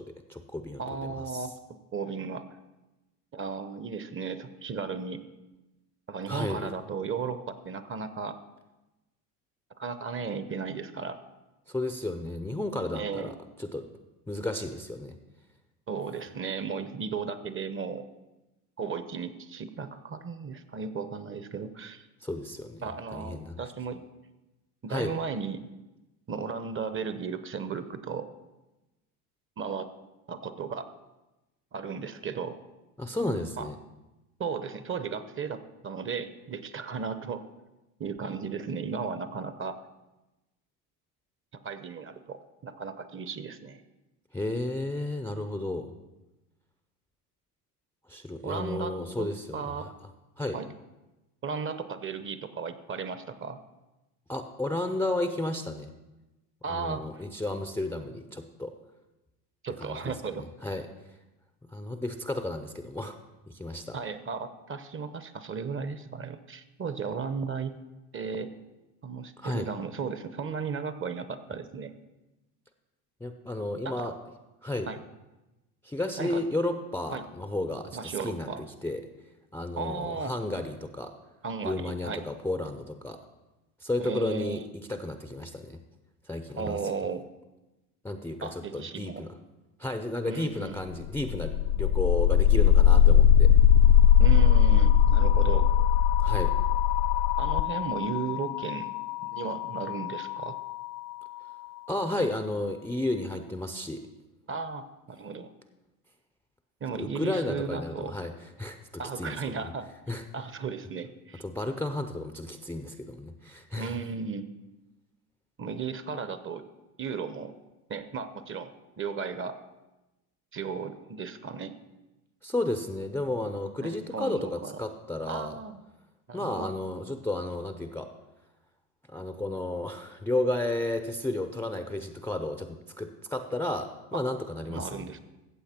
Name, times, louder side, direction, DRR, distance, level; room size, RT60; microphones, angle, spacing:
voice 1, 0.0-0.8 1.2-1.5 6.3-6.7 11.7-13.9 14.3-15.2 22.2-23.6 24.9-25.1 33.0-33.8 44.3-45.9 48.1-49.9 50.4-50.6 54.3-55.9 56.7-58.7 59.8-60.9 61.7-63.2 63.5-64.0 69.4-69.7 73.2-74.1 74.6-74.9 75.8-79.0 79.5-81.1 81.6-83.2 83.8-85.8 86.3-86.8 88.0-89.3 89.8-93.5 96.2-96.5 101.9-104.0 107.0-109.4 110.1-110.2 111.4-113.9 122.4-125.5 126.3-128.1 129.1-135.1, left 2 dB, 5° left, 7 dB, 0.5 m, -33 dB
voice 2, 0.8-1.5 1.9-2.4 3.3-5.2 6.1-8.4 9.8-11.2 12.9-13.3 15.9-18.1 18.8-22.1 22.8-24.0 24.8-25.6 26.3-28.3 29.6-29.9 30.3-30.9 31.7-32.6 33.6-33.7 34.4-37.4 38.0-39.8 41.6-43.8 48.4-49.9 50.5-50.7 51.4-53.6 56.6-57.1 59.6-60.4 63.9-67.7 68.1-68.6 69.0-71.9 73.8-74.1 74.9-75.0 76.2-76.4 77.1-77.3 77.9-78.6 79.8-80.3 81.4-82.3 84.0-84.7 86.6-87.2 88.4-89.2 90.3-90.8 94.2-95.7 97.4-98.9 99.2-100.6 104.5-105.5 106.8-108.2 109.0-109.9 110.3-111.4 113.8-114.4 115.6-116.6 117.0-117.5 117.9-118.7 119.0-119.6 120.5-121.7 123.8-124.8 125.3-125.8 126.3-126.7 134.1-134.2 134.7-135.2, right 5 dB, 25° right, 12 dB, 0.8 m, -35 dB
sound 1, 91.0-101.0, left 9 dB, 55° left, 0.5 m, -21 dB
15.0 x 7.7 x 4.3 m, 1.0 s
hypercardioid pair, 80°, 48 cm